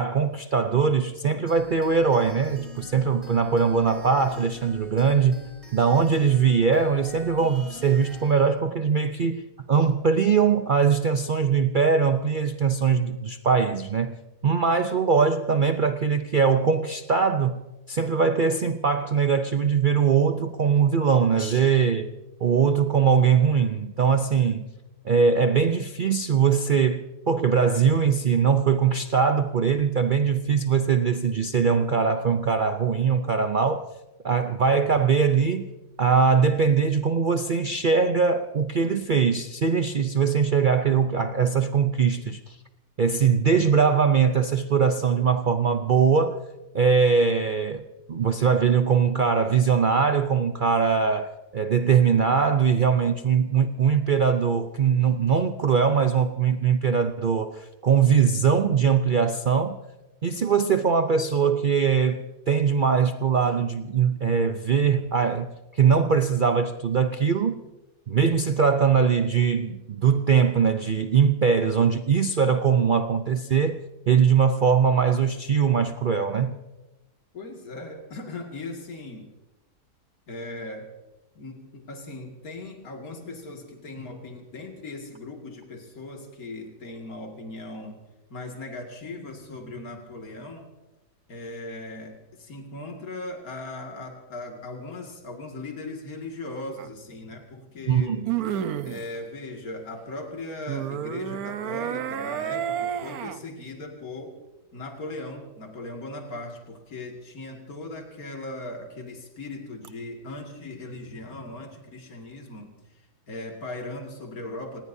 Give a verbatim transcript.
conquistadores, sempre vai ter o herói, né? Tipo, sempre o Napoleão Bonaparte, Alexandre o Grande, da onde eles vieram, eles sempre vão ser vistos como heróis porque eles meio que ampliam as extensões do império, ampliam as extensões dos países, né? Mas, lógico, também para aquele que é o conquistado, sempre vai ter esse impacto negativo de ver o outro como um vilão, né? Ver o outro como alguém ruim. Então, assim, é, é bem difícil você... Porque o Brasil em si não foi conquistado por ele, então é bem difícil você decidir se ele é um cara, foi um cara ruim ou um cara mau. Vai caber ali a depender de como você enxerga o que ele fez. Se, ele, se você enxergar aquele, essas conquistas, esse desbravamento, essa exploração de uma forma boa, é, você vai ver ele como um cara visionário, como um cara é, determinado e realmente um, um, um imperador, que não, não cruel, mas um, um imperador com visão de ampliação. E se você for uma pessoa que tende mais para o lado de é, ver a, que não precisava de tudo aquilo, mesmo se tratando ali de, do tempo, né, de impérios onde isso era comum acontecer, ele de uma forma mais hostil, mais cruel, né? Pois é, e assim, é, assim, tem algumas pessoas que têm uma opinião, dentre esse grupo de pessoas que têm uma opinião mais negativa sobre o Napoleão, é, se encontra a, a, a, algumas, alguns líderes religiosos, assim, né? Porque, é, veja, a própria Igreja Católica na época foi perseguida por Napoleão, Napoleão Bonaparte, porque tinha todo aquela, aquele espírito de anti-religião, anti-cristianismo é, pairando sobre a Europa.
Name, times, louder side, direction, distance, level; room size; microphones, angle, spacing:
voice 1, 0.0-5.3 5.7-9.4 9.7-14.1 14.4-22.1 22.4-24.7 25.0-33.9 34.2-35.7 36.0-42.6 43.0-46.4 46.7-59.8 60.2-65.5 65.7-67.6 68.1-73.8 74.1-76.6 97.9-98.3, right 6 dB, 55° right, 0.5 m, -21 dB
sound 1, 1.5-8.5, left 1 dB, 20° right, 3.4 m, -46 dB
voice 2, 77.3-79.3 80.3-80.9 81.3-88.0 88.3-90.7 91.3-98.1 98.8-104.4 104.7-114.8, left 2 dB, 65° left, 2.6 m, -38 dB
sound 2, 96.8-96.9 98.3-99.1 100.7-103.4 109.8-109.9, right 10 dB, 70° right, 1.2 m, -30 dB
27.0 x 19.5 x 2.7 m
omnidirectional pair, 1.7 m